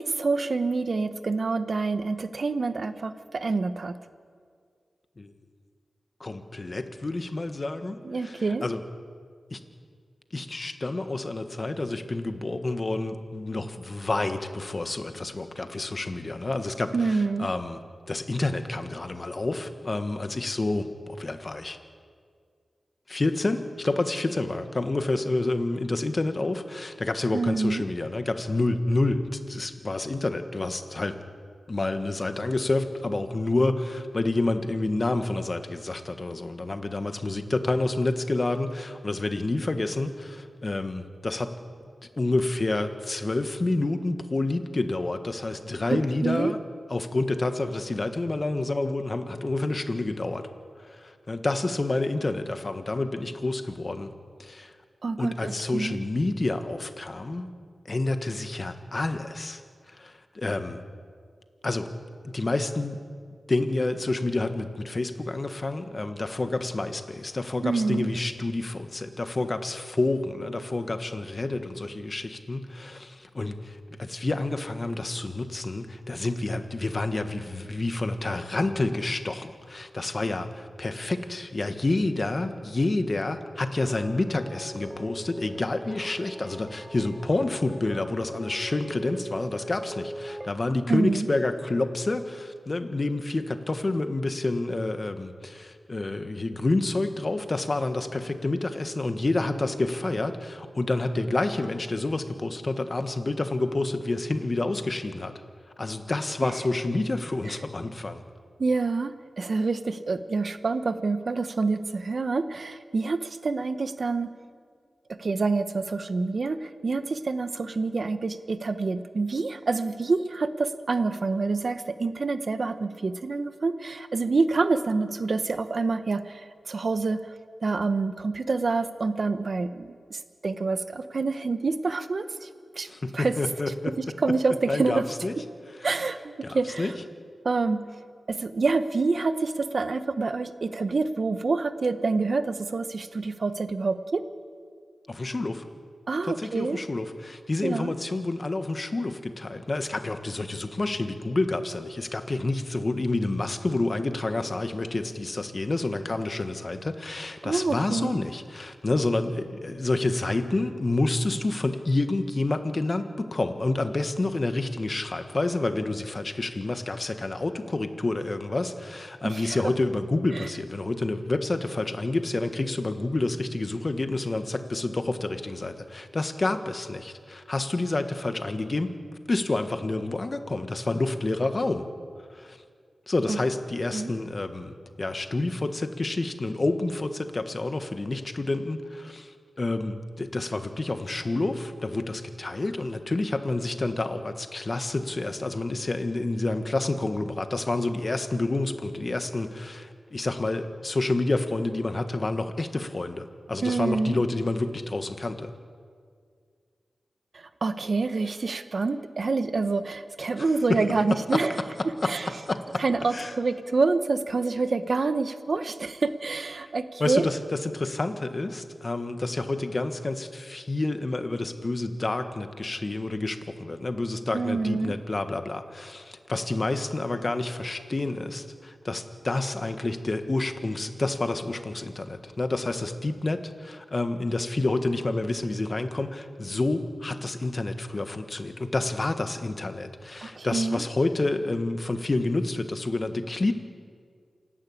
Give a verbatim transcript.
Social Media jetzt genau dein Entertainment einfach verändert hat? Hm, komplett, würde ich mal sagen. Ja, okay. Also, ich ich stamme aus einer Zeit also, ich bin geboren worden noch weit bevor es so etwas überhaupt gab wie Social Media, ne? Also, es gab Mhm. ähm, das Internet kam grade mal auf, ähm, als ich so boah, wie alt war ich? vierzehn? Ich glaube, als ich vierzehn war, kam ungefähr das, ähm, das Internet auf. Da gab's ja überhaupt kein Social Mhm. Media, ne? Gab's null null. D das war das Internet. Du hast halt mal 'ne Seite angesurft, aber auch nur, weil dir jemand irgendwie 'n Namen von der Seite gesagt hat oder so. Und dann haben wir damals Musikdateien aus'm Netz geladen und das werde ich nie vergessen. Ähm, das hat ungefähr zwölf Minuten pro Lied gedauert. Das heißt, drei Okay. Lieder aufgrund der Tatsache, dass die Leitungen immer langsamer wurden, haben hat ungefähr 'ne Stunde gedauert. Ne, das ist so meine Interneterfahrung. Damit bin ich groß geworden. Oh Und Gott, als Social okay. Media aufkam, änderte sich ja alles. Ähm, also, die meisten denken ja, Social Media hat mit mit Facebook angefangen. Ähm, davor gab's MySpace, davor gab's Dinge wie Mhm. StudiVZ, davor gab's Foren, ne? Davor gab's schon Reddit und solche Geschichten. Und als wir angefangen haben, das zu nutzen, da sind wir wir waren ja wie wie von 'ner Tarantel gestochen. Das war ja perfekt. Ja, jeder jeder hat ja sein Mittagessen gepostet, egal wie schlecht. Also, da hier so Porn-Food-Bilder, wo das alles schön kredenzt war, das gab's nicht. Da waren die Mhm. Königsberger Klopse, ne, neben vier Kartoffeln mit 'n bisschen, äh, ähm, äh, hier Grünzeug drauf. Das war dann das perfekte Mittagessen und jeder hat das gefeiert. Und dann hat der gleiche Mensch, der so was gepostet hat, hat abends 'n Bild davon gepostet, wie er's hinten wieder ausgeschieden hat. Also, das war Social Media für uns am Anfang. Ja, ist ja richtig, äh, ja, spannend auf jeden Fall, das von dir zu hören. Wie hat sich denn eigentlich dann okay, sagen wir jetzt mal Social Media. Wie hat sich denn dann Social Media eigentlich etabliert? Wie also, wie hat das angefangen? Weil du sagst, der Internet selber hat mit vierzehn angefangen. Also, wie kam es dann dazu, dass ihr auf einmal, ja, zu Hause da am Computer saßt und dann weil ich denke mal, es gab keine Handys damals? Ich ich weiß es nicht, ich komme nicht aus der Nein, gab's Generation. nicht. Okay. Gab's nicht. Ähm, also, ja, wie hat sich das dann einfach bei euch etabliert? Wo wo habt ihr denn gehört, dass es so was wie StudiVZ überhaupt gibt? Auf'm Schulhof. Ah, Tatsächlich auf'm okay. Schulhof. Diese Ja. Informationen wurden alle auf'm Schulhof geteilt, ne? Es gab ja auch die solche Suchmaschinen wie Google gab's ja nicht. Es gab ja nichts, so wo irgendwie 'ne Maske, wo du eingetragen hast: „Ah, ich möchte jetzt dies, das, jenes“ und dann kam 'ne schöne Seite. Das Oh, war so okay. nicht, ne? Sondern, äh, solche Seiten musstest du von irgendjemandem genannt bekommen und am besten noch in der richtigen Schreibweise, weil wenn du sie falsch geschrieben hast, gab's ja keine Autokorrektur oder irgendwas, ähm, wie es ja Ja. heute über Google passiert. Wenn du heute 'ne Webseite falsch eingibst, ja, dann kriegst du über Google das richtige Suchergebnis und dann zack, bist du doch auf der richtigen Seite. Das gab es nicht. Hast du die Seite falsch eingegeben, bist du einfach nirgendwo angekommen. Das war luftleerer Raum. So, das heißt, die Okay. ersten, ähm, ja, StudiVZ-Geschichten und OpenVZ gab's ja auch noch für die Nichtstudenten. Ähm, d das war wirklich auf'm Schulhof, da wurde das geteilt und natürlich hat man sich dann da auch als Klasse zuerst also, man ist ja in in seinem Klassenkonglomerat das waren so die ersten Berührungspunkte, die ersten, ich sage mal, Social-Media-Freunde, die man hatte, waren noch echte Freunde. Also, das waren noch die Mhm. Leute, die man wirklich draußen kannte. Okay, richtig spannend. Ehrlich, also, das kennt man so ja gar nicht, ne? Keine Autokorrektur und so, das kann man sich heute ja gar nicht vorstellen. Weißt du, Okay. das das Interessante ist, ähm, dass ja heute ganz, ganz viel immer über das böse Darknet geschrieben oder gesprochen wird, ne? Böses Darknet, Mhm. Deepnet, bla bla bla. Was die meisten aber gar nicht verstehen, ist, dass das eigentlich der Ursprungs das war das Ursprungsinternet, ne? Das heißt, das Deepnet, ähm, in das viele heute nicht mal mehr wissen, wie sie reinkommen, so hat das Internet früher funktioniert. Und das war das Internet. Das, Okay. was heute, ähm, von vielen genutzt wird, das sogenannte Clean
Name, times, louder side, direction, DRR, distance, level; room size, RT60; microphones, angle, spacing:
voice 1, 0.0-4.0 8.0-8.6 16.9-17.5 27.3-27.9 45.8-46.5 55.0-56.0 67.6-68.1 90.9-91.3 108.6-114.3 115.1-126.4 126.7-127.2 127.6-132.5 132.8-132.9 133.1-133.3 134.0-135.0 135.4-135.5 135.8-136.9 137.4-137.8 138.3-144.2 146.1-146.8 147.6-147.9 157.4-158.2 169.2-169.6 170.3-170.5 183.3-183.4 183.9-184.1 203.6-204.2 207.3-211.5 212.0-212.3 212.8-217.2 224.3-224.9 240.2-240.8, right 3 dB, 60° right, 10 dB, 1.1 m, -27 dB
voice 2, 6.2-8.8 9.5-9.6 10.3-17.8 18.1-21.8 23.1-31.2 31.7-41.6 42.2-46.6 46.9-50.5 50.8-54.1 54.4-54.7 55.2-57.5 57.8-59.6 59.9-60.8 61.6-61.9 62.2-63.0 63.5-105.3 105.8-108.2 132.9-133.9 134.7-135.4 136.4-136.9 145.1-145.6 146.2-178.9 179.3-181.9 182.3-182.6 183.1-205.5 210.4-210.8 211.1-211.4 212.0-212.1 212.5-212.8 213.1-213.3 217.0-243.5, left 2 dB, 40° left, 8 dB, 1.5 m, -29 dB
sound 1, 83.8-90.5, right 1 dB, 15° right, 0.6 m, -40 dB
27.5 x 11.5 x 8.6 m, 2.1 s
wide cardioid pair, 70°, 0 cm